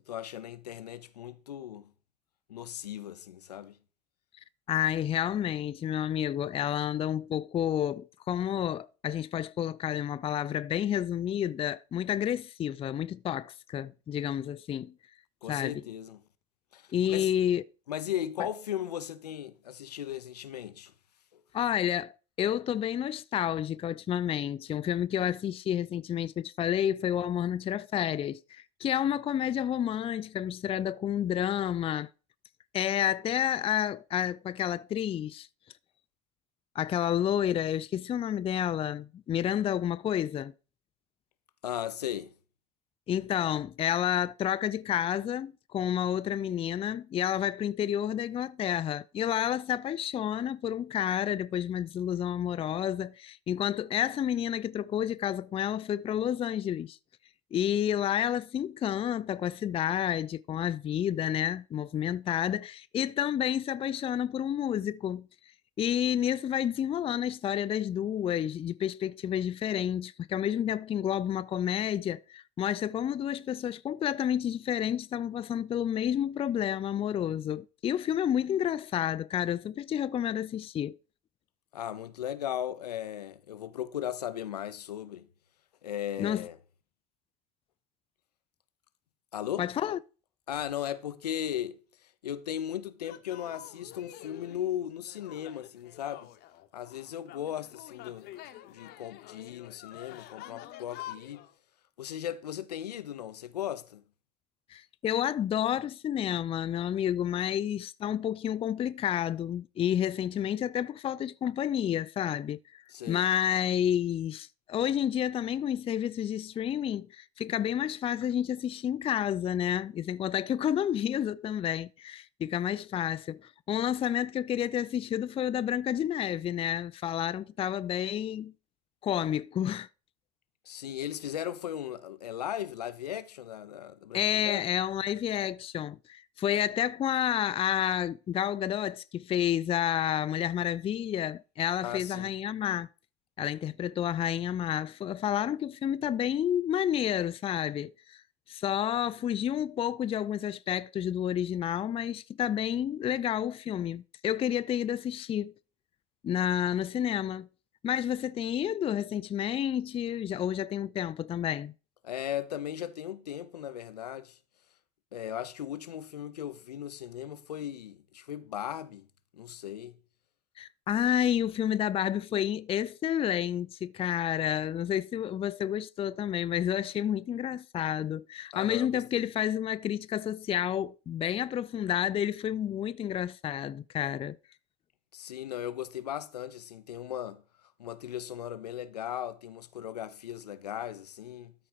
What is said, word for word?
Tô achando a internet muito nociva, assim, sabe? Ai, realmente, meu amigo, ela anda um pouco, como a gente pode colocar em uma palavra bem resumida, muito agressiva, muito tóxica, digamos assim, Com sabe? certeza. Mas, E mas e aí, qual filme você tem assistido recentemente? olha, eu tô bem nostálgica ultimamente. Um filme que eu assisti recentemente que eu te falei foi O Amor Não Tira Férias, que é uma comédia romântica misturada com um drama. É até a, a- com aquela atriz. Aquela loira, eu esqueci o nome dela, Miranda alguma coisa? Ah, sei. Então, ela troca de casa com uma outra menina e ela vai para o interior da Inglaterra. E lá ela se apaixona por um cara depois de uma desilusão amorosa, enquanto essa menina que trocou de casa com ela foi para Los Angeles. E lá ela se encanta com a cidade, com a vida, né, movimentada, e também se apaixona por um músico. E nisso vai desenrolando a história das duas, de perspectivas diferentes, porque ao mesmo tempo que engloba uma comédia, mostra como duas pessoas completamente diferentes estavam passando pelo mesmo problema amoroso. E o filme é muito engraçado, cara. Eu super te recomendo assistir. Ah, muito legal. É, eu vou procurar saber mais sobre. Não, É, pode Alô? falar. Ah, não, é porque eu tenho muito tempo que eu não assisto um filme no, no cinema, assim, sabe? Às vezes eu gosto, assim, do- de, com- de ir no cinema, comprar uma pipoca e ir. Você já, você tem ido, não? Você gosta? Eu adoro cinema, meu amigo, mas está um pouquinho complicado. E recentemente até por falta de companhia, sabe? Sei. Mas hoje em dia também com os serviços de streaming fica bem mais fácil a gente assistir em casa, né? E sem contar que economiza também. Fica mais fácil. Um lançamento que eu queria ter assistido foi o da Branca de Neve, né? Falaram que estava bem cômico. Sim, eles fizeram, foi um é live, live action da, da, da Branca de Neve? É, é um live action. Foi até com a, a Gal Gadot, que fez a Mulher Maravilha, ela Ah, fez a sim. Rainha Má. Ela interpretou a Rainha Má. F- Falaram que o filme tá bem maneiro, sabe? Só fugiu um pouco de alguns aspectos do original, mas que tá bem legal o filme. Eu queria ter ido assistir na, no cinema. Mas você tem ido recentemente? Já- ou já tem um tempo também? É, também já tem um tempo, na verdade. É, eu acho que o último filme que eu vi no cinema foi, acho que foi Barbie, não sei. Ai, o filme da Barbie foi excelente, cara. Não sei se você gostou também, mas eu achei muito engraçado. Ao Ah, não, eu mesmo tempo que ele gostei. faz uma crítica social bem aprofundada, ele foi muito engraçado, cara. Sim, não, eu gostei bastante, assim, tem uma, uma trilha sonora bem legal, tem umas coreografias legais, assim.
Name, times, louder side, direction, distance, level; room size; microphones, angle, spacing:
voice 1, 0.1-1.9 2.5-3.8 15.4-16.2 16.7-17.3 17.9-20.9 21.3-21.4 41.6-42.3 81.7-85.3 85.8-86.6 89.3-89.7 90.5-96.3 96.7-98.3 98.7-101.5 102.0-104.0 112.9-113.3 130.7-134.6 141.8-142.3 162.0-164.4 165.1-169.1 169.3-170.0 178.5-179.3 185.1-187.4 187.8-191.5, left 11 dB, 85° left, 0.7 m, -37 dB
voice 2, 4.7-14.9 15.5-15.8 16.9-17.6 21.5-32.1 32.7-35.5 36.8-40.5 43.1-57.0 57.5-65.3 65.8-81.0 86.2-86.5 89.6-90.0 104.7-128.5 129.0-129.9 134.1-142.9 143.4-148.2 148.5-155.5 156.2-157.5 157.8-161.7 170.6-184.4, left 10 dB, 30° left, 0.4 m, -30 dB
sound 1, 93.0-101.5, left 13 dB, 55° left, 1.0 m, -48 dB
13.0 x 4.3 x 5.1 m
hypercardioid pair, 70°, 20 cm